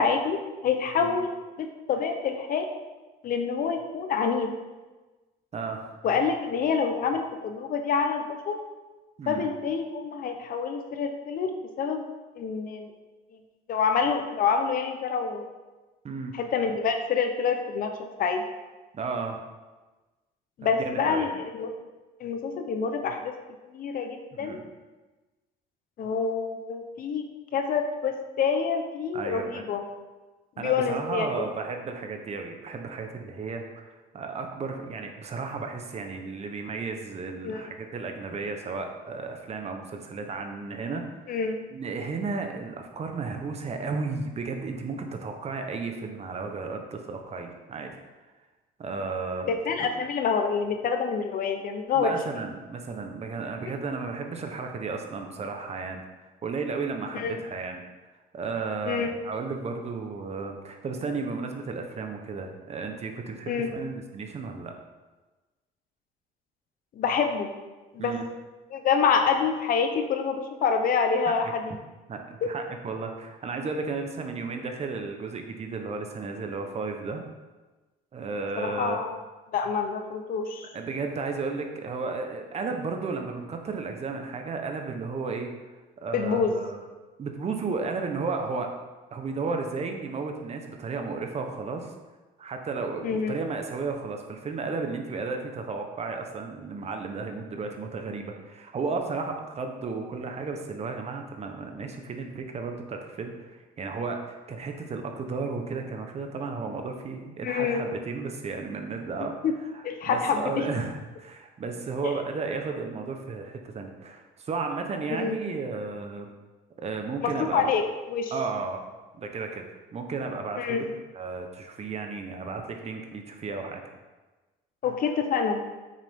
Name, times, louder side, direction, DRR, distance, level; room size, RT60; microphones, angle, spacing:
voice 1, 0.0-2.7 3.2-4.5 6.0-8.6 9.3-12.0 12.4-12.9 13.7-15.5 16.3-17.9 18.2-18.4 20.6-21.7 22.2-23.3 23.7-24.6 26.0-27.2 27.5-29.8 30.6-31.4 37.4-37.6 41.3-41.6 49.5-52.1 57.1-57.3 58.8-59.1 63.5-63.7 66.9-67.5 67.9-68.2 68.7-71.8 72.4-72.5 78.6-79.2 79.5-80.7 86.1-86.5 93.0-93.3 107.4-107.8 109.4-109.5 109.8-110.6 112.0-112.1 115.2-115.4 117.2-117.8 118.1-118.3 120.6-120.8 124.8-125.6, left 6 dB, 55° left, 5 dB, 1.0 m, -27 dB
voice 2, 5.5-5.9 9.2-9.5 16.0-16.3 18.9-19.3 20.7-21.3 24.3-24.6 29.1-29.6 30.6-41.4 41.7-48.0 48.8-49.5 49.8-49.9 51.9-56.0 56.4-57.8 58.3-64.7 68.0-68.2 71.3-71.5 72.1-77.2 78.1-79.1 80.7-85.5 86.0-86.8 87.2-88.7 89.1-91.9 92.4-109.3 109.7-116.3 116.8-117.7 118.3-119.6 119.9-120.8 121.1-123.8, right 4 dB, 40° right, 4 dB, 1.1 m, -33 dB
8.4 x 6.5 x 3.7 m, 1.2 s
cardioid pair, 110°, 17 cm